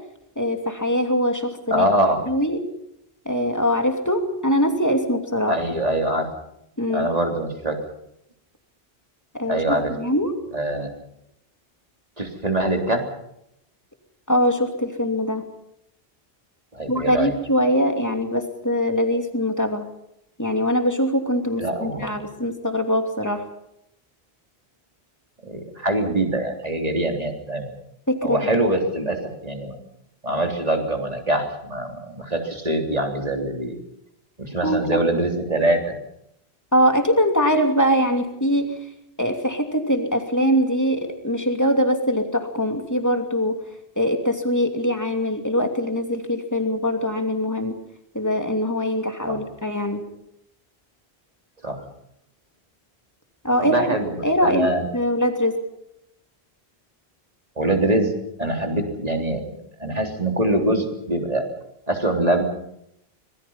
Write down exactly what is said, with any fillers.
آه، في حياة، هو شخص ناجح اه قوي. اه آه، عرفته، انا ناسية اسمه بصراحة. ايوه ايوه عارف. انا مم. برضو مش فاكر. آه، ايوه شفت عارف. يعني. آه. شفت فيلم اهل الكهف؟ اه شفت الفيلم ده. طيب هو ايه غريب رايك؟ شوية يعني، بس آه، لذيذ في المتابعة. يعني وانا بشوفه كنت لا هو مستمتعة، بس مستغرباه بصراحة. حاجه جديده يعني، حاجه جريئه ان هي تتعمل. هو فكرة. حلو بس للاسف يعني ما ما عملش ضجه، ما نجحش، ما ما ما خدش صيت يعني زي اللي بي. مش مثلا زي ولاد رزق ثلاثة. اه اكيد انت عارف بقى، يعني في في حتة الافلام دي مش الجودة بس اللي بتحكم، في برضو التسويق ليه عامل، الوقت اللي نزل فيه الفيلم برضو عامل مهم، اذا ان هو ينجح او لا صح يعني. صح. اه انت، ده حلو ايه بس رأيك انا. في ولاد رزق؟ ولاد رزق انا حبيت يعني. انا حاسس ان كل جزء بيبقى اسوأ من اللي قبله.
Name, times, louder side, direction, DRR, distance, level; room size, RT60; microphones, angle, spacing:
voice 1, 0.4-1.9 2.3-2.6 3.2-5.5 6.8-7.1 9.3-10.3 14.3-15.4 16.9-19.9 20.4-23.4 28.1-28.4 34.6-34.8 36.7-38.7 39.2-43.5 44.0-47.7 48.1-50.0 53.4-53.9 54.2-54.7 54.9-55.5, equal, 15° left, 5 dB, 2.9 m, -22 dB
voice 2, 1.7-2.2 5.5-6.3 6.9-7.8 9.5-9.9 10.5-10.9 12.2-13.0 16.7-17.3 21.6-22.2 25.4-27.7 28.2-29.2 29.4-29.8 30.2-33.8 34.4-35.9 49.3-49.4 51.6-51.8 53.6-54.9 57.6-58.1 58.4-59.4 59.8-61.5 61.9-62.4, right 1 dB, 35° right, 3 dB, 3.6 m, -23 dB
26.0 x 22.5 x 5.7 m, 0.78 s
omnidirectional pair, 1.1 m